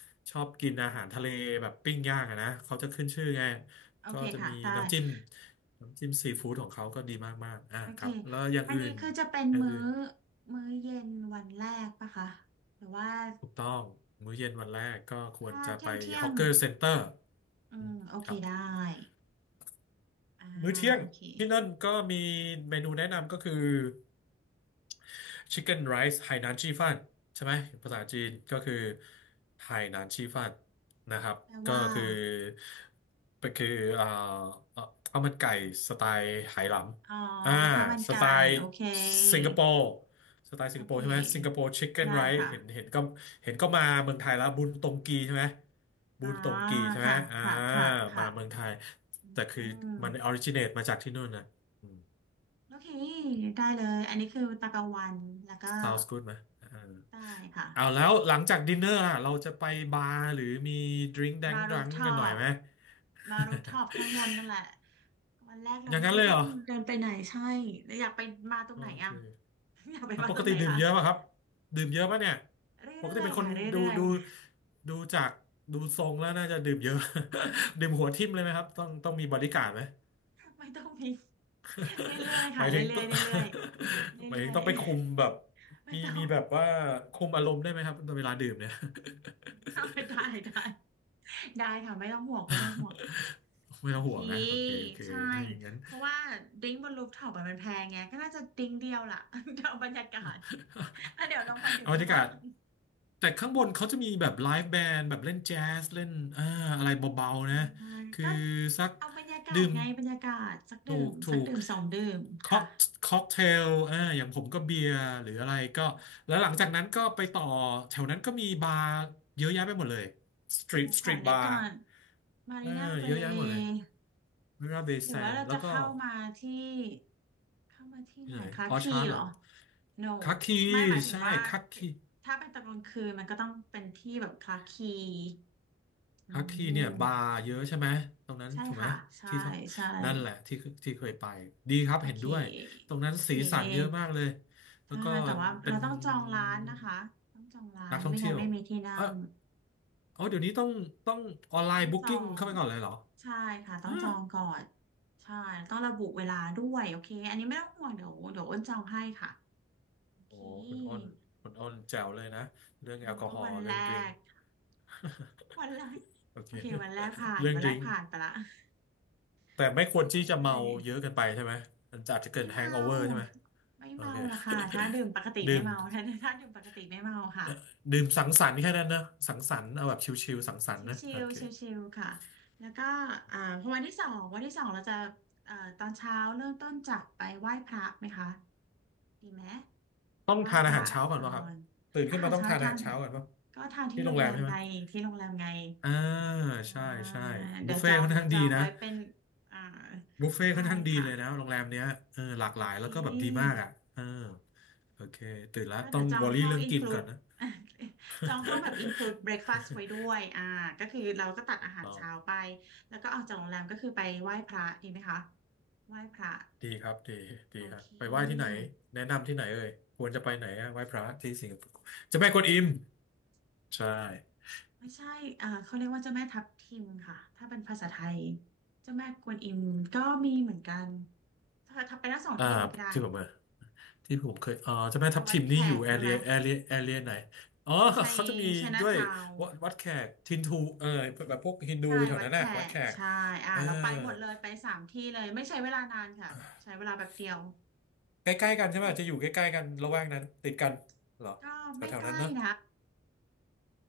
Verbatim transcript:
ชอบกินอาหารทะเลแบบปิ้งย่างอะนะเขาจะขึ้นชื่อไงโอเคก็จะมีค่ะได้น้ำจิ้มน้ำจิ้มซีฟู้ดของเขาก็ดีมากๆอ่าโอเคครับแล้วอย่างอันนี้อื่นคือจะเป็นมื้ออย่างอื่นมื้อเย็นวันแรกปะคะหรือว่าถูกต้องมื้อเย็นวันแรกก็ควรถ้าจะไปเที่ยงเที่ยงฮอกเกอร์เซ็นเตอร์อืมโอเคครับ ได้อ่ามื้อเที่ยงโอเคที่นั่นก็มีเมนูแนะนำก็คือ Chicken Rice ไหหนานชี่ฟั่นใช่ไหมภาษาจีนก็คือไหหนานชี่ฟั่นนะครับก็แปลว่าคือเป็นคืออ่าเอ่อข้าวมันไก่สไตล์ไหหลอ๋อำอ่าข้าวมันไก่สไตล์โอเคสิงคโปร์สไตล์สิโอเคงคโปร์ใช่ไหมสิงคโปร์ชิคเก้นได้ไรซ์ค่ะเห็นเห็นก็เห็นก็มาเมืองไทยแล้วบุญตงกีใช่ไหมบุอ๋อญตงกีใช่ไหมค่ะอ่าค่ะค่ะมาค่ะเมืองไทย แต่คืออืมันออมริจิเนตมาจากที่นู่นนะอืม โอเคได้เลยอันนี้คือตะกะวันแล้วก็ sounds good ไหมเออได้ค่ะเอาแล้วหลังจากดินเนอร์ล่ะเราจะไปบาร์หรือมีดริง k ์แดงมารูฟท็อดังกันหน่อยปไหม มารูฟท็อปข้างบนนั่นแหละวันแรก อเราไม่ได้ย่างนั้นเลยเหรอเดินไปไหนใช่แล้วอยากไปมาตรงโอไหนอ่ะ เค อยากไปมาอ่ะปกติดื่มตรงไหนคะเยอะป่ะครับดื่มเยอะป่ะเนี่ยเรปกืติเป็นคนอยๆค่ะดูเรื่อยดูดูจากดูทรงแล้วน่าจะดื่มเยอะดื่มหัวทิ่มเลยไหมครับต้องต้องมีบอดี้การ์ดไหม ๆไม่ต้องมีเรื่อยๆ หค่ะเรื่อยๆมายถึงต้อง เรื่อยๆ หมายถึเรื่อยงต้องไปคุมแบบๆไม่มีต้องมีแบบว่าคุมอารมณ์ได้ไหมครับเวลาดื่มเนี่ย ได้ได้ได้ได้ค่ะไม่ต้องห่วงไม่ต้องห่วง ไม่ต้องห่วงนะโอเคโอเคใช่ถ้าอย่างนั้น เพราะว่าดริงก์บนรูฟท็อปมันแพงไงก็น่าจะดริงก์เดียวล่ะเดี๋ยวบรรยากาศแล้วเดี๋ยวลองไปถึงข้างบนเอาบรรยากาศแต่ข้างบนเขาจะมีแบบไลฟ์แบนด์แบบเล่นแจ๊สเล่นอ่าอะไรเบาๆนะใช่คือก็สักเอาบรรยากาศดื่มไงบรรยากาศสักดื่ถูกมถูกสักดื่มสองดื่มค็อกค่ะค็อกเทลอ่าอย่างผมก็เบียร์หรืออะไรก็แล้วหลังจากนั้นก็ไปต่อแถวนั้นก็มีบาร์เยอะแยะไปหมดเลยสตรีทสตรีถูกค่ะทบาร์เดี๋ยวก่อนมารีเออนาเบเยอะแยะหมดเลยย์มิราเบย์แซหรือว่าเรานแล้วก็จะเข้ามาที่เข้ามาที่ไหนที่ไหนคะออชาร์ดเหรอคีเหรอ no คักคีไม่หมายถึงใช่ว่าคักคี ถ้าเป็นตอนกลางคืนมันก็ต้องเป็นที่แบบคลาคีอืพักที่เนี่ยบามร์เยอะใช่ไหมตรงนั้นถูกไหมใช่ค่ะใช่ที่ท่องใช่นั่นแหละที่ที่เคยไปดีครับโอเคเห็นด้วยตรงนั้นโอสีสันเยอะเคมากเลยแล้วใช่ก็แต่ว่าเป็นเราต้องจองร้านนะคะต้องจองร้านนักท่องเที่ยวไม่งั้นไม่มีที่นั่เอองอ๋อเดี๋ยวนี้ต้องต้องออนไลน์ต้องจอบุ๊กิ้งงเข้าไปก่อนเลยเหรอใช่ค่ะต้องจองก่อนใช่ต้องระบุเวลาด้วยโอเคอันนี้ไม่ต้องห่วงเดี๋ยวเดี๋ยวอ้นจองให้ค่ะโอโอ้เคคุณอ้นคุณอ้นแจ๋วเลยนะเรื่องแอลกอฮอล์แล้วก็วันแรเรื่องดริง กวันแรก โอเคโอเควันแรกผ่านวันแรกเรื่องดริง ผ่านไปละแต่ไม่ควรที่จะโอเค เมาเยอะเกินไปใช่ไหมมันอาจจะเกิดแฮไม่เมางโอเวอร์ใช่ไหมไม่เมาโอเค ละค่ะถ้าดื่มปกติ ดื่มไม่เมาถ้าถ้าดื่มปกติไม่เมาค่ะเอ่อดื่มสังสรรค์แค่นั้นนะสังสรรค์เอาแบบชิลๆสังสรรค์นะชิโอเคลๆชิลๆค่ะแล้วก็อ่าพอวันที่สองวันที่สองเราจะเอ่อตอนเช้าเริ่มต้นจากไปไหว้พระไหมคะดีไหมต้องทานอาไหว้พระหารเช้าก่อนป่ะครับก่อนตื่นขึ้นอาหารมาต้องทานอาหารเช้าทานเช้าก่อนป่ะก็ทานที่ที่โรงแรมใช่ไหมโรงแรมไงที่โรงแรมไงอ่าอ่าใช่ใช่บุฟเฟ่ต์ค่เดี๋ยวจองจองอนข้างดีนะไว้เป็นอ่าบุฟเฟ่ต์ค่อใช่นข้างดีค่ะเลยนะโรงแรมเนี้ยเออหลากหลายโอเค แล้วก็แบบดีมากอ่ะเออโอเคตื่นแล้วต้องก็เดี๋ยวจองห้อง วอรี่เรื่องกินก่อ include นนะ จองห้องแบบ include breakfast ไว้ด้วยอ่าก็คือเราก็ตัดอาหารเช้าไป แล้วก็ออกจากโรงแรมก็คือไปไหว้พระดีไหมคะไหว้พระดีครับดีดีโอเคครับไปไหว้ที่ไหนแนะนำที่ไหนเอ่ยควรจะไปไหนอะไหว้พระที่สิงคโปร์เจะแม่กวนอิมใช่ไม่ใช่อ่าเขาเรียกว่าเจ้าแม่ทับทิมค่ะ ถ้าเป็นภาษาไทยเจ้าแม่กวนอิมก็มีเหมือนกันถ้าถ้าไปทั้งสองอ่าที่เลยก็ได้ที่ผมอะที่ผมเคยอ๋อเจ้าแม่ทับวัดแขทิมนี่อยู่แอกใช่ไหม เรียแอเรียแอเรียไหนอ๋อในเขาจะมีไชน่าด้วยทาวน์วัดวัดแขกทินทูเออแบบพวกฮินดูใช่แถวนั้นน่ะวัดแขวัดแขกกใช่อ่าเออเราไปหมดเลยไปสามที่เลยไม่ใช้เวลานานค่ะใช้เวลาแบบเดียว ใกล้ๆกันใช่ไหมจะอยู่ใกล้ๆกันละแวกนั้นติดกันเหรอก็ไม่ใกล้แถวๆนั้นเนอะนะ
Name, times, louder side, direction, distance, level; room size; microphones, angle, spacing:
voice 1, 0.3-3.8 4.1-5.5 5.8-9.0 9.5-9.8 13.6-14.0 14.2-17.1 17.8-17.9 20.6-21.1 21.4-24.0 25.1-27.0 27.4-29.0 29.6-30.5 31.1-31.4 31.7-32.9 33.4-34.9 35.1-36.9 37.4-38.6 38.9-40.0 40.5-42.5 42.7-45.6 46.2-48.9 49.4-51.5 51.8-52.0 55.8-56.4 56.7-57.4 57.8-62.6 63.2-63.6 63.9-64.5 65.9-66.5 68.8-69.2 70.3-71.2 71.7-72.4 73.0-74.3 74.8-75.4 75.7-79.9 81.6-85.4 85.9-89.8 92.5-93.4 93.8-96.0 100.2-100.9 101.6-102.3 103.2-109.0 109.5-109.9 110.9-111.5 112.5-112.7 113.0-120.1 120.5-121.6 122.6-123.6 124.6-125.9 128.3-129.2 130.2-131.9 136.3-139.0 139.3-142.5 142.9-144.3 144.9-146.7 147.9-148.5 149.0-149.1 150.2-153.0 153.9-154.1 160.3-161.1 161.4-162.5 162.8-164.0 164.9-165.3 166.4-167.1 167.4-167.9 169.6-171.7 171.9-173.3 174.0-175.0 175.4-175.8 177.5-177.6 177.9-181.5 190.3-191.5 191.9-193.3 194.0-194.6 195.8-198.7 200.2-203.7 204.0-204.4 205.0-207.2 208.1-209.1 211.8-212.0 216.6-219.7 220.0-221.6 221.9-222.8 223.7-224.6 232.4-233.3 233.8-239.1 239.4-243.0 243.6-244.2 246.3-246.5 248.3-250.8 251.2-251.4 251.8-252.3, left 7 dB, 70° left, 0.3 m, -32 dB
voice 2, 4.0-5.2 7.8-8.4 8.7-10.1 10.5-12.4 12.8-13.4 15.5-16.5 17.7-19.1 20.4-21.3 31.5-32.2 37.1-39.6 40.8-41.5 42.0-42.6 46.2-48.3 49.2-50.2 52.7-56.0 57.1-57.8 61.5-62.4 63.3-64.7 65.4-69.2 69.8-70.8 72.8-74.3 80.4-81.2 81.8-83.5 83.9-84.9 85.9-86.3 89.5-90.7 91.3-92.9 94.0-100.4 100.9-102.5 107.5-108.4 109.0-112.7 116.6-116.7 120.8-121.8 122.5-123.9 125.0-127.0 127.7-129.4 130.0-130.4 130.7-131.6 132.2-135.4 136.3-137.1 138.5-140.3 142.2-142.7 143.3-143.9 144.9-149.3 151.8-152.6 153.2-154.7 155.2-159.3 160.4-161.2 163.0-164.2 165.6-166.0 166.5-168.6 170.4-170.8 172.4-173.3 173.8-177.6 180.8-185.2 185.5-188.4 189.2-189.7 190.3-190.9 191.2-191.6 192.1-193.0 193.6-195.8 196.6-199.1 199.5-200.1 200.5-201.2 202.6-203.6 205.8-207.0 207.4-215.3 215.9-216.5 217.6-218.7 224.8-228.4 228.9-231.1 231.7-233.1 235.1-236.2 238.0-239.5 241.9-246.4 246.7-247.5 248.8-249.0 251.4-252.5, right 5 dB, 55° right, 0.3 m, -37 dB
4.5 x 2.4 x 3.6 m
head